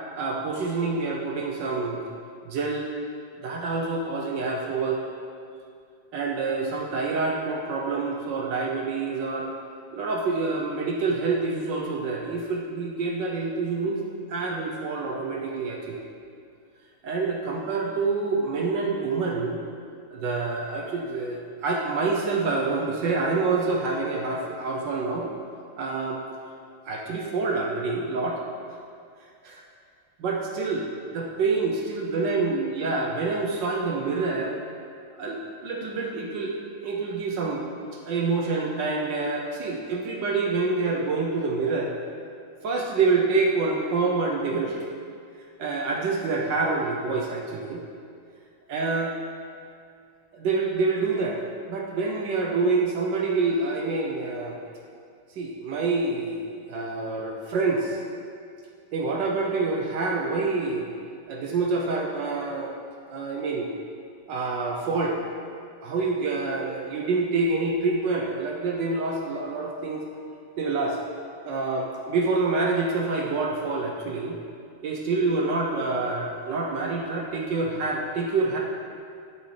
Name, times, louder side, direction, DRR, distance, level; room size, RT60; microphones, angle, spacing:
voice 1, 0.2-2.0 2.4-2.9 3.4-5.0 6.1-9.5 9.9-16.0 17.0-19.6 20.1-25.3 25.8-26.2 26.8-28.4 29.4-29.6 30.2-30.9 31.1-34.5 35.2-36.5 36.8-37.7 38.1-41.9 42.6-44.8 45.6-47.8 48.7-49.1 50.3-51.4 51.7-54.6 55.4-58.0 58.9-60.9 61.3-62.7 63.1-63.7 64.3-65.2 65.8-70.0 70.6-71.0 71.4-74.4 74.8-78.6, right 3 dB, 75° right, -1 dB, 1.4 m, -27 dB
12.0 x 4.2 x 3.2 m, 2.3 s
omnidirectional pair, 2.2 m